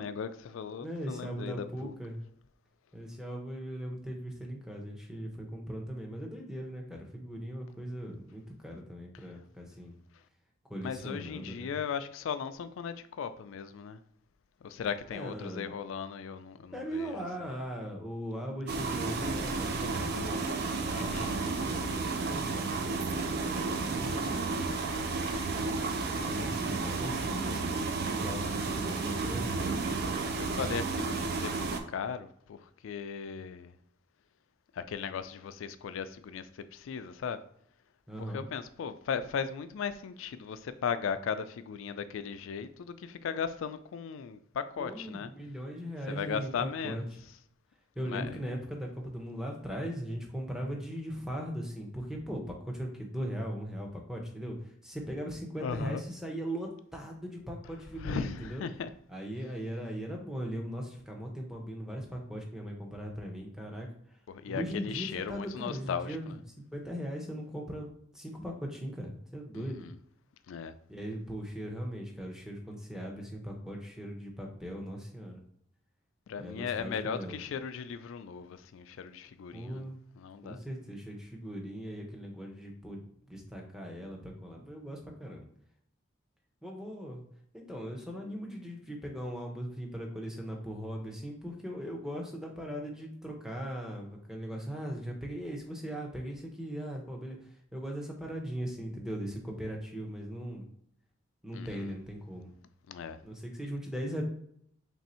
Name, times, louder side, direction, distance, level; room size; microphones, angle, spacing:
voice 1, 0.0-1.9 10.8-14.0 14.6-17.3 20.9-21.3 30.4-32.6 32.8-33.7 34.8-37.4 38.3-45.3 46.1-47.1 48.0-48.4 55.6-56.0 58.0-58.9 64.3-66.4 69.5-69.9 70.5-70.7 76.3-79.9 80.2-80.6 101.5-101.9 102.9-103.2, left 6 dB, 70° left, 0.3 m, -37 dB
voice 2, 0.8-2.2 2.9-9.9 10.7-11.7 15.1-15.7 16.7-24.3 26.2-27.6 27.9-29.8 38.1-38.5 44.8-47.0 48.0-54.6 54.8-58.6 59.1-63.9 64.5-69.9 70.9-75.4 76.4-77.4 79.5-80.0 80.4-85.5 86.6-87.2 87.5-97.4 97.7-100.7 101.4-102.5 103.2-104.2, equal, 5° right, 0.6 m, -39 dB
sound 1, 18.7-31.8, right 3 dB, 50° right, 0.4 m, -32 dB
3.3 x 2.6 x 4.2 m
head